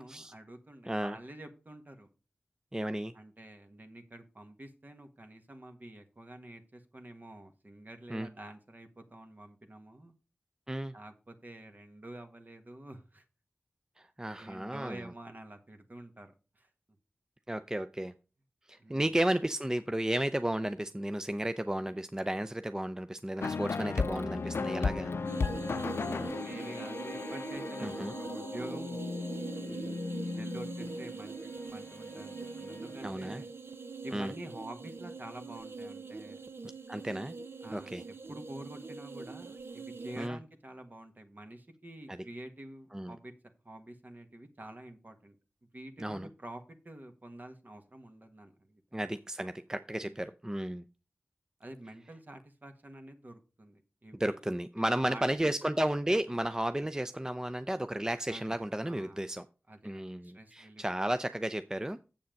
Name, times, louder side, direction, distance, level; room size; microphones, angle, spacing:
voice 1, 0.0-2.1 3.1-10.1 10.9-13.2 14.4-16.7 18.8-19.1 25.1-29.1 29.6-30.0 30.3-33.5 34.0-36.4 37.6-43.3 43.6-45.3 45.7-48.8 50.0-50.3 51.6-54.4 55.0-55.5 58.3-59.3 59.7-61.1, right 1 dB, 45° right, 1.6 m, -48 dB
voice 2, 0.9-1.2 2.7-3.1 8.1-8.3 10.7-10.9 14.0-15.0 17.5-18.1 18.7-25.1 27.8-28.1 33.0-33.4 34.1-34.3 36.9-37.3 37.7-38.0 40.2-40.4 42.9-43.2 46.0-46.3 48.9-50.8 54.2-59.4 59.8-62.0, right 1 dB, 15° right, 0.5 m, -33 dB
sound 1, 23.4-33.0, left 4 dB, 85° left, 0.5 m, -36 dB
sound 2, 25.2-40.3, right 4 dB, 80° right, 0.7 m, -43 dB
7.6 x 7.1 x 5.2 m
cardioid pair, 40°, 4 cm